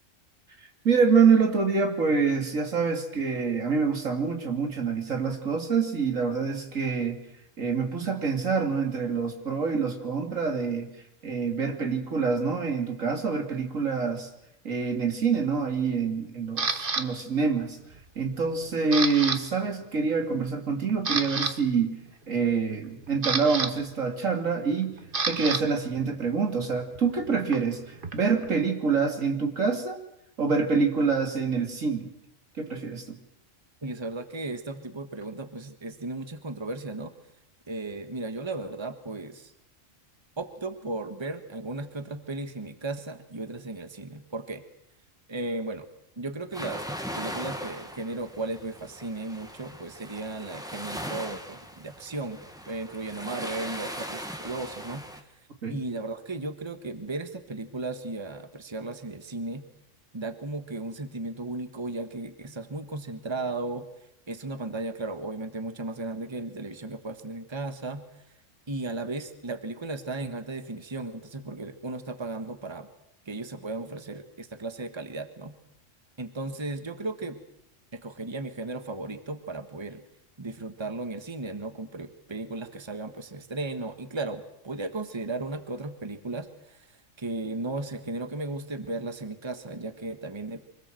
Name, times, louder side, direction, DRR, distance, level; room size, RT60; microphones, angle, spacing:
voice 1, 0.8-7.2 7.6-10.9 11.2-14.3 14.6-17.8 18.2-22.0 22.3-25.0 25.3-30.0 30.4-32.1 32.6-33.1 55.6-55.8, right 5 dB, 85° right, 3 dB, 3.1 m, -26 dB
Camera, 16.6-17.0 17.6-18.0 18.3-19.4 19.6-19.9 20.4-20.5 20.9-21.5 22.7-25.6 25.9-28.5, right 4 dB, 45° right, 1.5 m, -30 dB
voice 2, 33.8-37.1 37.7-39.5 40.4-44.6 45.3-45.9 46.2-46.8 47.2-52.4 52.7-55.0 55.7-59.6 60.1-63.9 64.3-68.0 68.7-72.9 73.2-75.5 76.2-77.4 77.9-80.0 80.4-90.6, right 2 dB, 20° right, 9 dB, 1.5 m, -35 dB
sound 1, 46.5-55.2, equal, 5° right, 1.8 m, -39 dB
25.0 x 19.0 x 7.8 m, 0.83 s
omnidirectional pair, 1.3 m